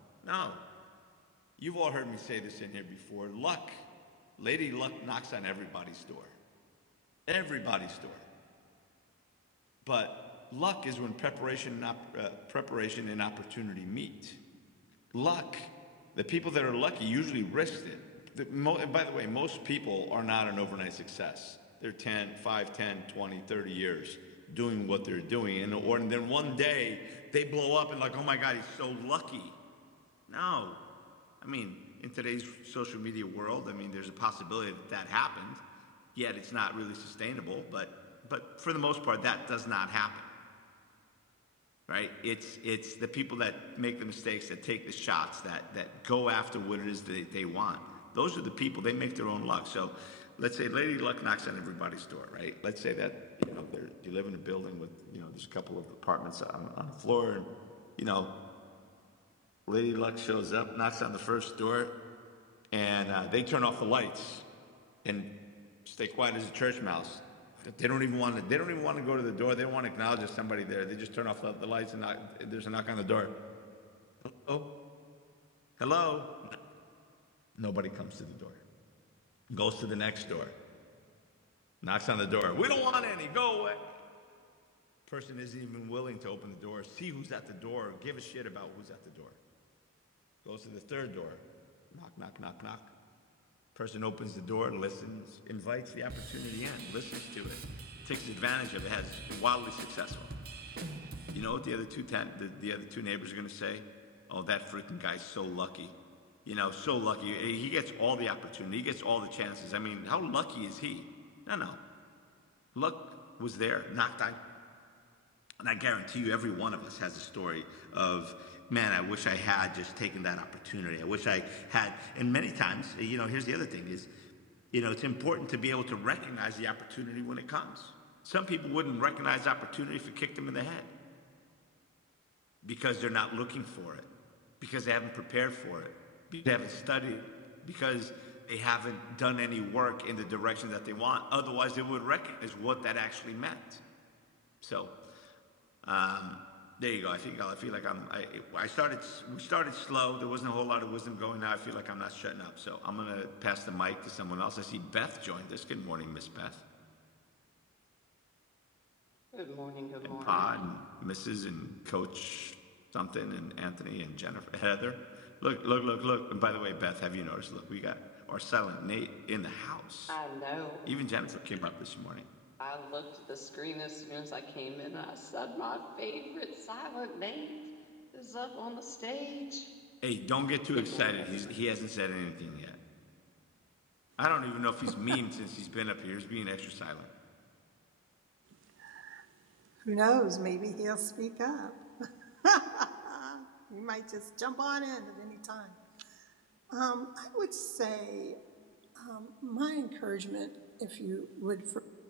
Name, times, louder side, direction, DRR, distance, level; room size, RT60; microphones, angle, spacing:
voice 1, 0.2-0.6 1.6-3.8 4.4-6.3 7.3-8.2 9.9-10.1 10.5-14.4 15.1-15.7 16.1-18.0 18.3-24.2 24.5-29.5 30.3-30.8 31.4-35.6 36.2-37.9 38.3-40.1 41.9-47.8 48.1-53.1 53.5-57.5 58.0-58.3 59.7-61.9 62.7-64.4 65.0-65.3 65.9-67.2 67.6-73.3 74.5-74.6 75.8-76.3 77.6-78.5 79.5-80.5 81.8-83.8 85.1-89.3 90.5-91.4 91.9-92.8 93.8-97.6 98.1-100.3 101.3-103.8 104.3-105.9 106.5-111.0 111.5-111.8 112.8-112.9 113.4-114.4 115.6-124.3 124.7-127.9 128.2-130.9 132.6-134.0 134.6-135.9 136.3-137.2 137.6-138.1 138.5-143.8 144.6-144.9 145.2-145.3 145.9-146.4 146.8-156.5 160.0-162.5 162.9-168.0 168.3-170.1 170.9-172.3 180.0-182.7 184.2-187.1, left 6 dB, 80° left, 12 dB, 0.5 m, -34 dB
Drum kit / Drum, 96.1-101.4, right 3 dB, 45° right, 0.8 m, -44 dB
voice 2, 159.3-160.5 170.1-170.8 172.6-177.5 178.1-179.7 180.7-181.4, left 2 dB, 15° left, 3 dB, 0.8 m, -42 dB
voice 3, 188.8-189.2 189.8-191.7 192.0-192.1 192.4-195.7 196.7-198.4 199.0-200.5 200.8-201.8, right 6 dB, 70° right, 15 dB, 0.4 m, -34 dB
16.5 x 6.2 x 9.3 m, 2.3 s
head